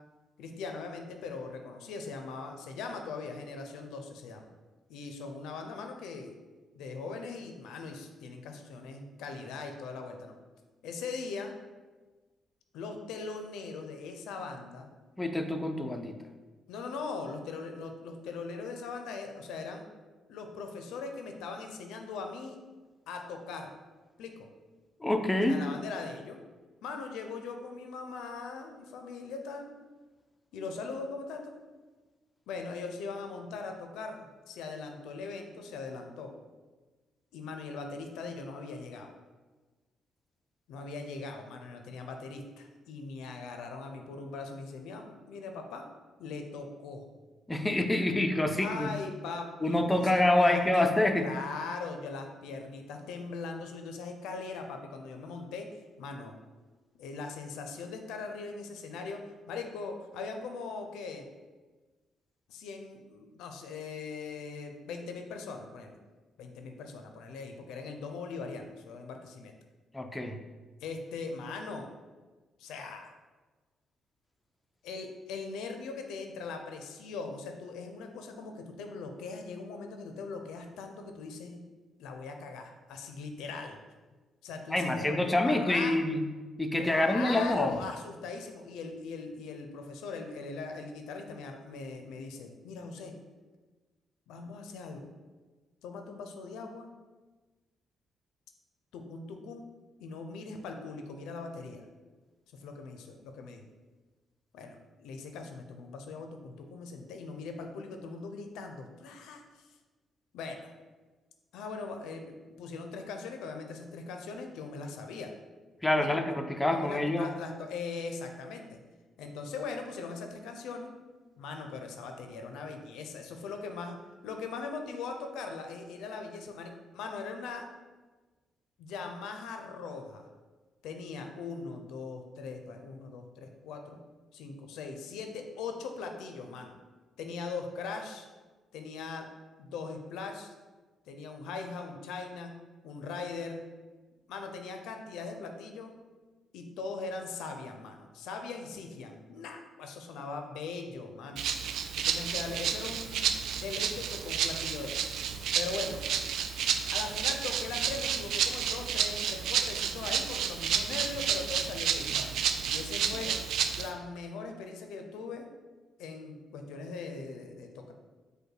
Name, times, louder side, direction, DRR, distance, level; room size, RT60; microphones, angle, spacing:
voice 1, 0.4-4.5 4.9-6.3 6.7-10.4 10.8-11.6 12.7-14.9 16.7-19.9 20.3-22.6 23.1-23.7 24.2-24.5 25.5-26.4 26.8-29.7 30.5-31.5 32.5-36.3 37.3-39.1 40.7-45.8 46.2-47.0 48.6-55.7 56.0-56.3 57.0-61.3 62.5-66.0 66.4-69.5 70.8-71.9 72.6-73.1 74.8-81.6 82.0-83.8 84.4-86.0 86.8-93.1 94.3-95.1 95.8-96.9 98.9-99.7 100.0-101.8 102.6-103.6 104.5-109.6 110.3-110.7 111.5-115.3 116.0-118.8 119.2-120.9 121.4-127.7 128.8-130.3 130.8-134.0 134.3-136.7 137.2-138.3 138.7-139.3 139.6-140.5 141.1-142.5 142.8-143.6 144.3-146.0 146.5-151.4 151.9-153.3 153.6-155.0 155.5-156.0 156.9-162.3 162.7-163.4 163.8-165.5 166.0-167.9, left 4 dB, 90° left, 5 dB, 0.5 m, -40 dB
voice 2, 15.2-16.2 25.0-25.6 47.5-48.9 49.6-51.3 69.9-70.4 84.7-86.2 86.6-87.7 115.8-117.3, left 1 dB, 10° left, 4 dB, 0.4 m, -27 dB
Rattle (instrument), 151.4-163.9, right 7 dB, 80° right, 0.3 m, -31 dB
5.1 x 2.2 x 4.7 m, 1.3 s
cardioid pair, 90°, 0 cm